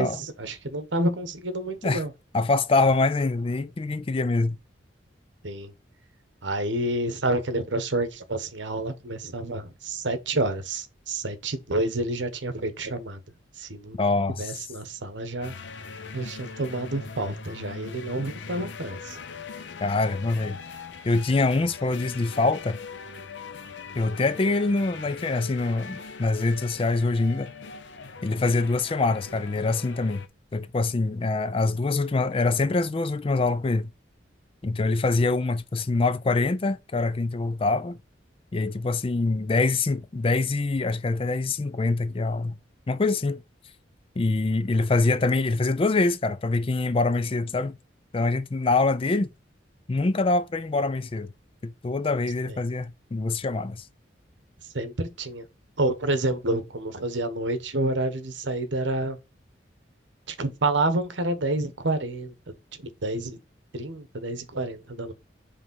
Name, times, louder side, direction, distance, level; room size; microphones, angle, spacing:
voice 1, 0.0-2.1 5.4-5.7 6.4-13.2 13.6-14.0 14.3-15.5 16.1-19.2 52.5-52.6 54.7-55.5 55.8-59.2 60.3-62.3 62.8-63.4 63.7-65.1, right 2 dB, 80° right, 1.2 m, -29 dB
voice 2, 2.3-4.6 13.9-14.4 19.8-20.6 21.0-22.8 23.9-27.5 28.2-30.2 30.5-33.9 34.6-38.0 38.5-42.5 42.9-43.4 44.2-47.8 48.1-49.3 49.9-51.3 51.6-53.8, left 3 dB, 30° left, 0.4 m, -24 dB
sound 1, 15.4-30.3, left 5 dB, 75° left, 0.7 m, -41 dB
5.1 x 3.5 x 5.4 m
head